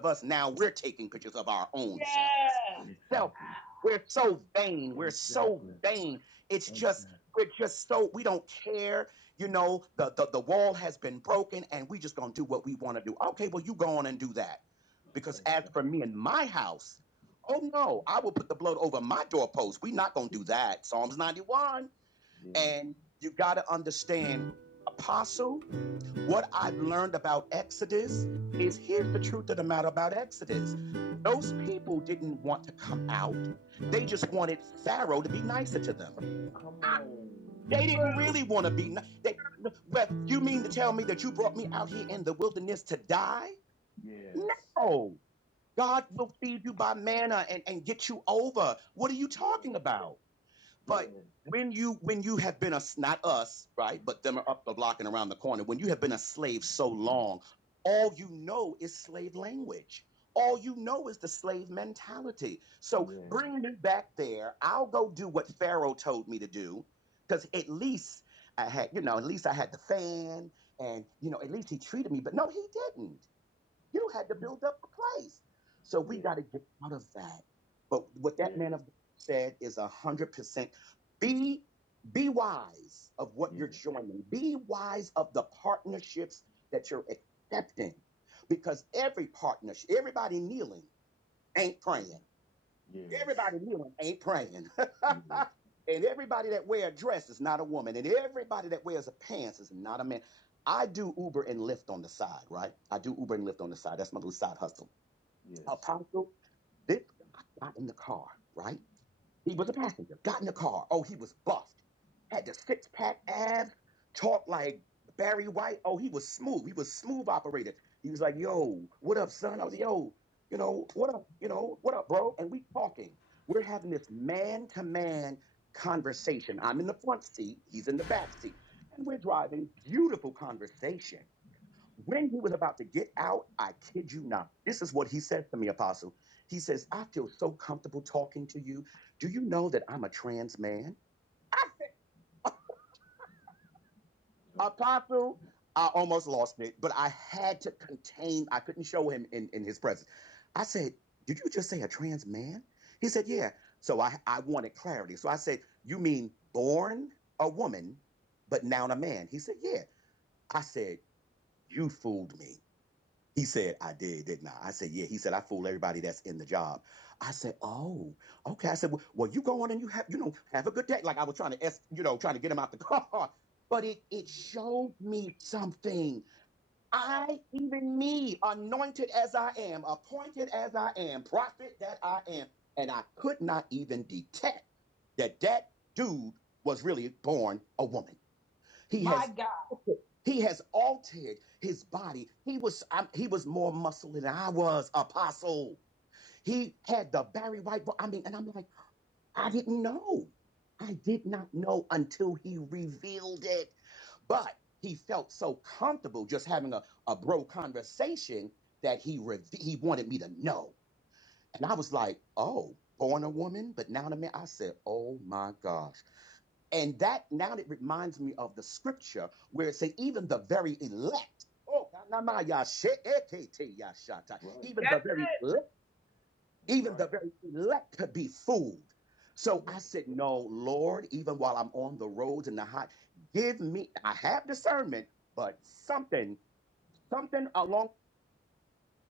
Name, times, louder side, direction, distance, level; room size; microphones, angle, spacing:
voice 1, 0.0-2.3 3.1-3.3 3.8-5.6 5.8-6.9 7.3-14.6 15.2-16.9 17.4-21.9 22.5-22.9 23.2-24.5 25.0-25.6 26.3-28.2 28.6-30.7 31.2-33.4 33.9-36.1 36.8-37.0 37.7-43.6 44.3-45.2 45.8-50.1 50.9-51.1 51.5-57.4 57.8-60.0 60.4-62.6 62.8-63.1 63.3-66.8 67.3-70.5 70.8-73.2 73.9-74.7 75.0-75.3 75.9-76.4 76.8-77.4 77.9-78.8 79.3-80.9 81.2-81.6 82.0-86.4 86.7-87.2 87.5-87.9 88.3-90.8 91.5-92.2 93.1-95.5 95.9-100.2 100.7-104.7 105.7-106.3 106.9-107.0 107.3-108.8 109.5-111.6 112.3-113.7 114.1-114.8 115.2-117.7 118.0-120.1 120.5-123.1 123.5-125.4 125.7-128.5 128.9-131.2 132.1-136.1 136.5-140.9 141.5-141.9 142.4-142.6 144.6-145.3 145.8-150.9 151.3-153.5 153.8-155.6 155.8-157.1 157.4-158.0 158.5-159.8 160.5-161.0 161.7-162.6 163.4-173.3 173.7-176.2 176.9-182.5 182.8-184.6 185.2-185.6 186.0-186.3 186.6-188.1 188.7-189.2 189.9-190.0 190.3-195.8 196.1-198.9 199.3-200.3 200.8-204.5 204.8-206.8 207.1-208.5 208.8-210.7 211.5-216.4 216.7-221.3 221.7-225.6 226.7-228.8 229.4-232.9 233.2-235.0 235.4-235.5 235.9-236.4 237.1-237.9, right 3 dB, 20° right, 0.4 m, -33 dB
voice 2, 1.9-2.8 3.3-3.9 37.9-38.3 189.0-189.8 224.8-225.4, right 1 dB, ahead, 1.1 m, -32 dB
voice 3, 2.8-3.6 4.9-5.8 6.7-7.2 15.0-15.7 17.2-17.3 20.3-20.4 22.3-22.7 24.3-24.5 25.7-25.8 28.1-28.2 31.1-31.3 31.9-32.0 36.6-37.7 44.0-44.7 49.4-49.8 50.8-51.3 53.9-54.1 56.6-56.8 57.1-57.2 63.0-63.5 74.3-74.5 75.8-76.4 78.4-78.7 83.5-83.8 91.9-92.0 92.9-93.5 95.1-95.4 105.4-105.8 106.8-106.9 108.7-109.0 112.1-112.3 122.7-122.8 126.6-126.7 127.7-127.8 128.7-129.1 130.7-130.8 131.4-132.3 133.9-134.3 142.1-142.2 143.3-143.4 143.7-143.8 144.4-144.7 145.4-145.5 174.3-174.5 224.3-224.7 226.6-227.1 229.6-229.8 236.8-237.1, left 1 dB, 30° left, 0.9 m, -51 dB
sound 1, 24.0-39.2 39.6-39.7 40.0-42.2, right 4 dB, 75° right, 0.5 m, -39 dB
Slam, 122.5-130.2, left 2 dB, 65° left, 2.3 m, -58 dB
6.6 x 4.5 x 3.4 m
head